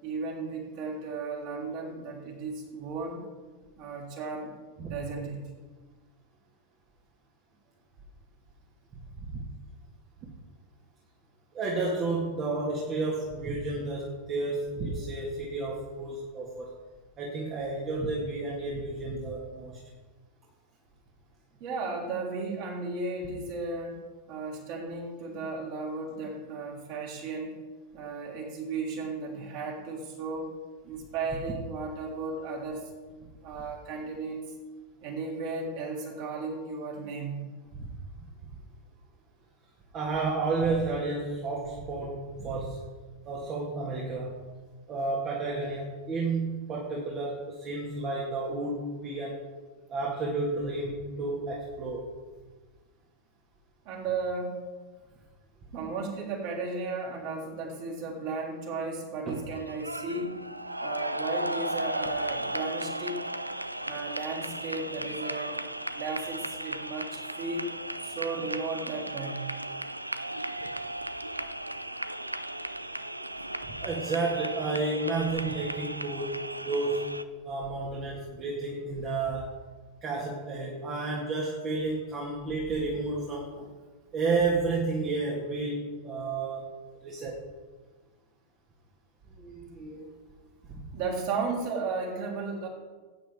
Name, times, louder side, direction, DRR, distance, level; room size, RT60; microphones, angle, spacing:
voice 1, 0.0-3.3 3.8-4.5 4.8-5.4 21.6-27.6 27.9-30.5 30.8-32.9 33.4-34.5 35.0-37.4 53.8-54.6 55.7-60.4 60.8-63.2 63.8-65.6 65.9-67.7 68.0-69.5 83.6-83.7 90.9-92.7, right 3 dB, 50° right, -3 dB, 3.9 m, -35 dB
voice 2, 11.5-16.7 17.2-19.8 37.8-37.9 39.9-42.9 43.3-44.5 44.9-49.5 49.9-52.1 59.3-59.4 73.6-77.1 77.4-79.5 80.0-83.6 84.1-86.8 87.0-87.4 89.4-90.1, right 3 dB, 30° right, -3 dB, 1.9 m, -31 dB
sound 1, 59.3-77.2, right 1 dB, 85° right, 0.4 m, -36 dB
16.5 x 9.3 x 3.6 m, 1.3 s
figure-of-eight pair, 90°, 0 cm